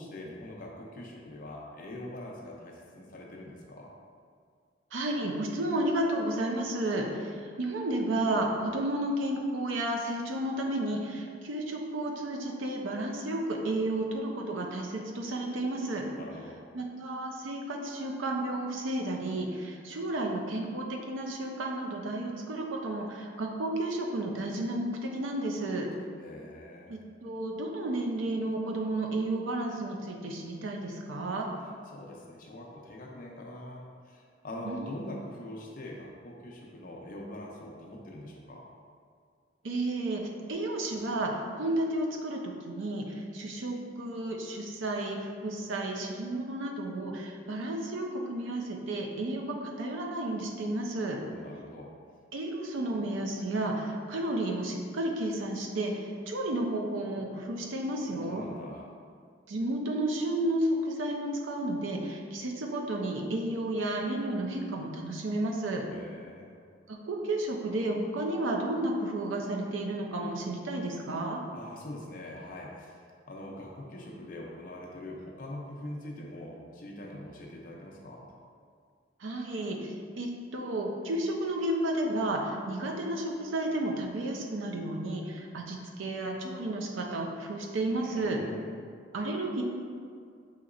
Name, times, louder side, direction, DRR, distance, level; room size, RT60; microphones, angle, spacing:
voice 1, 0.0-3.9 16.2-16.6 26.2-27.0 31.6-38.6 51.1-51.9 58.1-58.9 65.8-66.5 71.5-73.0 73.3-78.3 87.9-88.8, left 1 dB, 45° left, -1 dB, 0.6 m, -43 dB
voice 2, 4.9-16.0 16.7-25.9 26.9-31.5 34.6-34.8 39.6-51.2 52.3-55.9 56.3-58.4 59.5-65.8 67.1-71.4 79.2-88.4 89.1-89.6, right 1 dB, 85° right, 0 dB, 0.6 m, -32 dB
5.7 x 2.9 x 2.5 m, 2.1 s
head